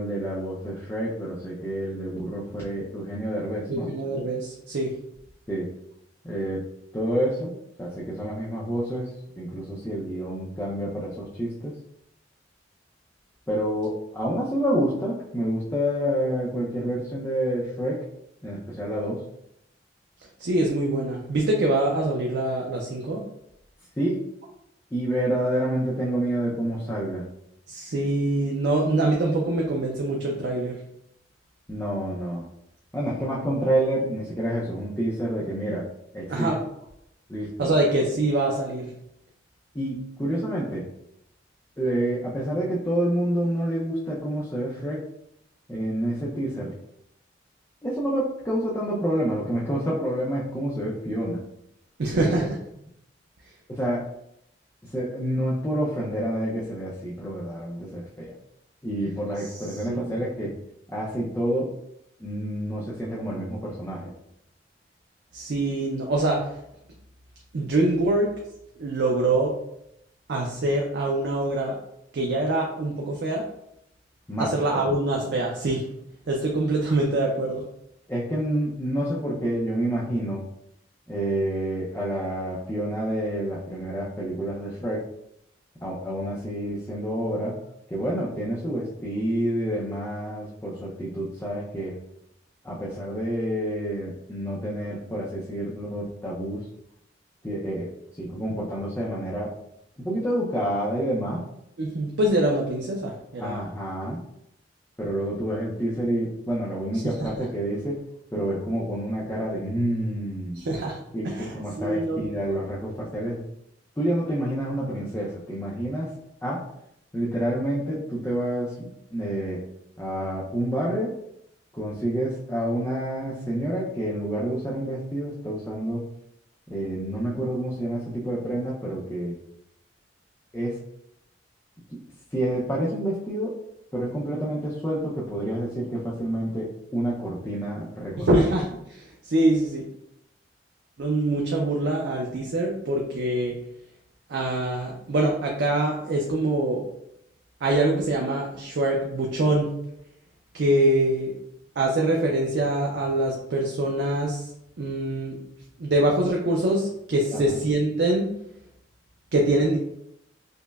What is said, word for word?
de la voz de Shrek, pero sé que el de Burro fue Eugenio Derbez, ¿no? Eugenio Derbez, sí. Sí. Eh, todo eso, o sea, sé que son las mismas voces, incluso si el guión cambia para esos chistes, pero aún así me gusta, me gusta cualquier versión de Shrek, en especial la dos. Sí, es muy buena. ¿Viste que va a salir la cinco? Sí, y verdaderamente tengo miedo de cómo salga. Sí, no, a mí tampoco me convence mucho el tráiler. No, no. Bueno, es que más que un tráiler, ni siquiera es eso, un teaser de que mira, existe. Ajá. Listo. O sea, de que sí va a salir. Y curiosamente, eh, a pesar de que todo el mundo no le gusta cómo se ve Shrek en ese teaser, eso no me causa tanto problema. Lo que me causa problema es cómo se ve Fiona. O sea, se, no es por ofender a nadie que se ve así, pero verdaderamente se ve fea. Y por las expresiones faciales que hace y todo, no se siente como el mismo personaje. Sí, no, o sea, DreamWorks logró hacer a una obra que ya era un poco fea, más hacerla fea. Aún más fea. Sí, estoy completamente de acuerdo. Es que no sé por qué yo me imagino eh, a la Fiona de las primeras películas de Shrek, aún así siendo obra, que bueno, tiene su vestido y demás, por su actitud, sabes que a pesar de no tener, por así decirlo, tabús, eh, sigue comportándose de manera un poquito educada y demás. Pues era una princesa. Era... Ajá. Pero luego tú ves el teaser y, bueno, la única frase que dice, pero ves como con una cara de mmm, y como está vestida, los rasgos faciales. Tú ya no te imaginas a una princesa, te imaginas a, literalmente, tú te vas eh, a un barrio, consigues a una señora que en lugar de usar un vestido está usando, eh, no me acuerdo cómo se llama ese tipo de prendas, pero que es, si parece un vestido, pero es completamente suelto, que podrías decir que es fácilmente una cortina recortada. Sí, sí, sí. Mucha burla al teaser porque, uh, bueno, acá es como, hay algo que se llama Shrek buchón, que hace referencia a las personas mmm, de bajos recursos que se sienten que tienen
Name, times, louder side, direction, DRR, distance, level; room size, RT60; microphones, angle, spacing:
voice 1, 0.0-3.9 5.5-5.7 6.2-6.7 6.9-7.5 7.8-11.7 13.5-18.0 18.4-19.2 24.0-24.3 24.9-27.3 31.7-32.5 32.9-35.9 36.1-36.5 37.3-37.7 39.7-40.9 41.8-45.0 45.7-46.7 47.8-51.4 52.4-52.5 53.7-54.1 54.9-58.3 58.8-60.5 60.9-61.7 62.2-64.1 74.3-74.9 78.1-80.4 81.1-85.0 85.8-87.6 87.9-92.0 92.6-96.7 97.4-97.9 98.2-99.5 100.0-101.4 103.4-104.2 105.0-108.0 108.3-110.6 111.1-113.4 114.0-116.1 116.4-116.6 117.1-119.6 120.0-121.2 121.7-126.0 126.7-129.3 130.5-130.8 132.3-133.5 133.9-138.3 157.3-157.6, right 1 dB, 15° left, -7 dB, 0.5 m, -28 dB
voice 2, 3.7-4.9 20.4-23.2 27.7-30.8 36.3-36.6 37.6-38.9 52.0-52.6 59.5-60.1 65.3-66.5 67.5-68.3 68.8-69.6 70.3-71.7 72.1-73.4 74.4-75.8 76.3-77.6 101.8-103.6 106.9-107.3 110.5-111.0 111.2-112.6 138.2-139.8 141.0-143.5 144.3-146.9 147.6-149.7 150.5-151.3 151.8-154.5 154.8-155.4 155.8-158.3 159.3-159.8, right 1 dB, 65° right, 0 dB, 0.4 m, -24 dB
5.2 x 2.1 x 2.3 m, 0.79 s
head